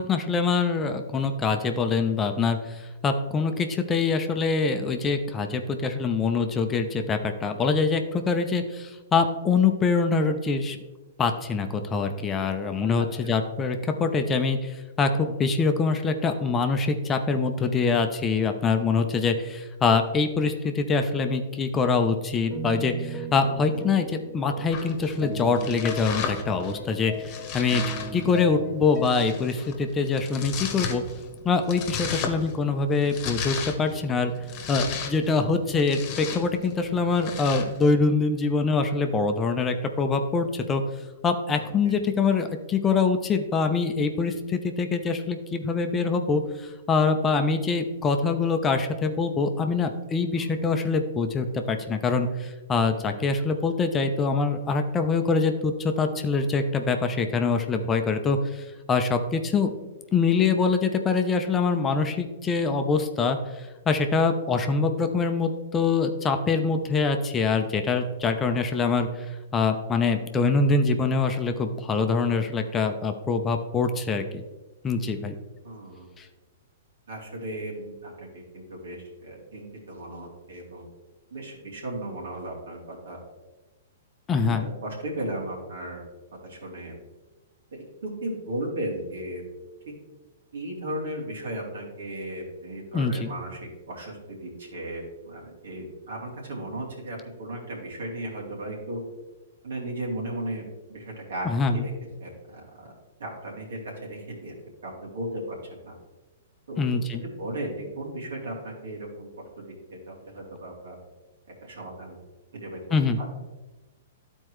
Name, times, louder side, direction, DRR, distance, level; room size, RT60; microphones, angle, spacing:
voice 1, 0.0-10.8 11.2-31.0 31.4-34.3 34.7-40.8 41.2-59.7 60.1-63.4 63.9-69.1 69.5-74.4 74.8-75.3 76.2-76.3 84.3-84.7 92.9-93.3 101.4-101.8 106.8-107.2 112.9-113.2, left 4 dB, 20° left, 6 dB, 0.6 m, -24 dB
voice 2, 13.0-13.4 23.7-23.8 32.1-32.4 41.6-42.0 75.6-76.1 77.1-80.9 81.3-83.2 84.4-86.0 86.4-87.0 87.7-89.4 90.5-99.0 99.6-101.9 102.2-102.9 103.2-104.5 104.8-105.6 105.8-105.9 106.7-106.9 107.4-109.3 109.6-109.7 110.1-111.0 111.6-112.2 112.6-112.8 113.2-113.3, right 1 dB, 75° right, -3 dB, 2.7 m, -36 dB
sound 1, 22.5-29.1, right 1 dB, ahead, 1.5 m, -38 dB
Domestic sounds home sounds, 24.7-37.9, left 6 dB, 40° left, 1.2 m, -36 dB
12.5 x 4.4 x 3.1 m, 1.1 s
hypercardioid pair, 115°, 0 cm